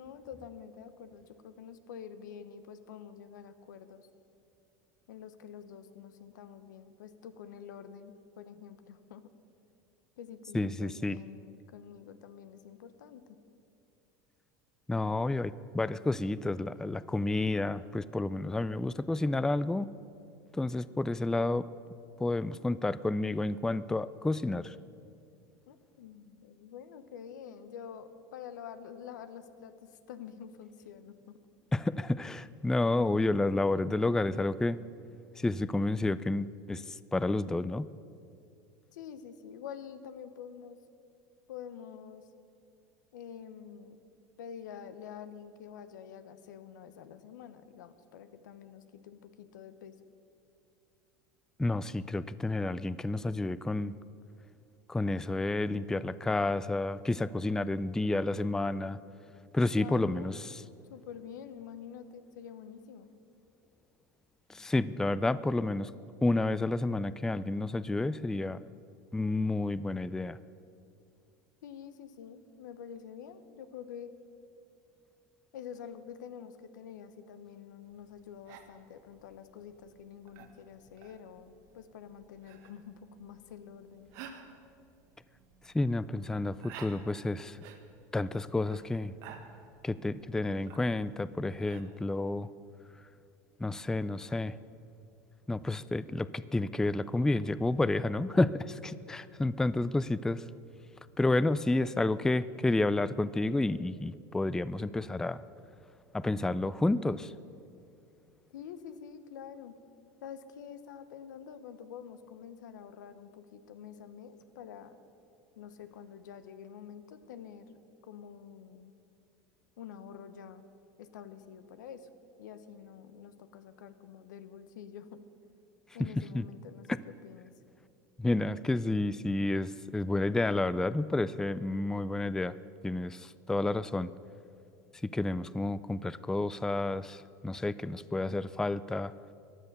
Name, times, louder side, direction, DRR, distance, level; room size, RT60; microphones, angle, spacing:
voice 1, 0.0-4.1 5.1-9.3 10.2-13.2 25.7-31.4 38.9-40.8 41.5-42.3 43.1-44.0 44.4-49.9 59.8-60.4 60.9-63.1 71.6-74.2 75.5-84.1 101.8-102.1 108.5-109.8 110.2-114.9 115.6-118.9 119.8-120.6 121.0-122.1 122.4-125.2 125.9-127.5, left 8 dB, 85° left, 11 dB, 0.9 m, -47 dB
voice 2, 10.5-11.2 14.9-19.9 20.5-21.7 22.2-24.8 31.7-34.8 35.4-37.9 51.6-53.9 54.9-59.0 59.5-60.4 64.5-65.9 66.2-68.6 69.1-70.4 85.7-87.6 88.1-89.1 89.8-92.5 93.6-94.5 95.5-100.4 101.2-105.4 106.1-107.3 126.3-126.5 126.9-127.0 128.2-132.6 132.8-134.1 135.0-139.1, left 2 dB, 5° left, 16 dB, 0.3 m, -30 dB
sound 1, 77.8-91.8, right 7 dB, 70° right, 1.5 m, -54 dB
15.0 x 10.5 x 6.7 m, 2.5 s
supercardioid pair, 100°, 10 cm